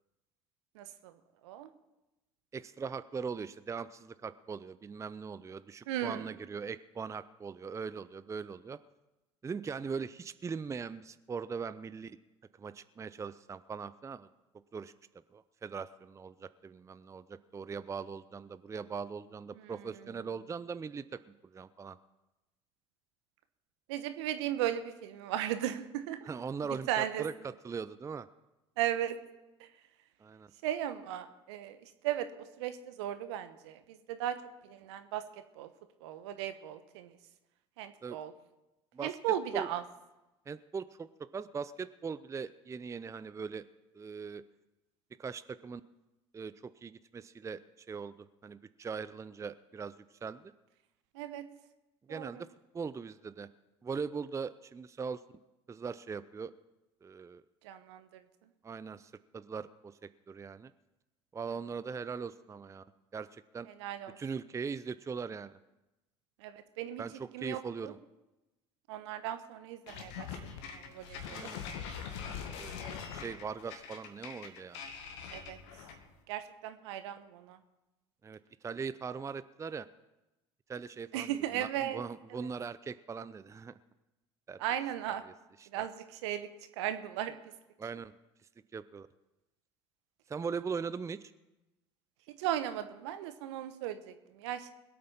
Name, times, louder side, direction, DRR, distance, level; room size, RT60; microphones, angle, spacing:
voice 1, 0.7-1.1 1.4-1.7 5.9-6.3 19.5-19.7 23.9-26.3 26.9-27.2 28.8-29.2 29.6-29.7 30.6-34.4 34.6-35.2 35.5-35.7 36.0-37.2 37.8-38.3 39.0-39.8 51.1-51.4 52.1-52.4 57.6-58.2 63.8-64.2 66.4-67.0 67.3-67.9 68.9-70.3 70.6-71.5 75.3-75.6 76.3-77.6 81.1-82.0 84.6-85.2 85.7-86.5 86.8-87.3 92.4-94.7, right 11 dB, 70° right, 10 dB, 1.2 m, -36 dB
voice 2, 2.5-8.8 9.4-12.2 12.6-14.3 14.7-14.9 15.3-22.0 26.3-28.3 30.2-30.5 38.0-38.2 38.9-39.1 39.5-39.7 40.5-43.6 43.9-44.4 45.2-45.8 46.3-48.1 48.4-49.9 50.2-50.4 52.1-52.5 52.7-53.5 53.8-55.2 55.7-56.5 57.0-57.4 58.6-60.7 61.3-62.8 63.1-63.7 64.2-65.5 67.0-68.0 71.3-71.6 72.6-74.8 78.2-79.9 80.7-83.7 84.5-84.6 85.2-85.3 85.6-85.9 87.8-88.1 88.7-89.1 90.3-91.2, right 5 dB, 20° right, 15 dB, 0.5 m, -40 dB
sound 1, 69.9-76.1, left 7 dB, 70° left, 2.0 m, -43 dB
21.0 x 8.6 x 5.6 m, 1.0 s
hypercardioid pair, 65°, 15 cm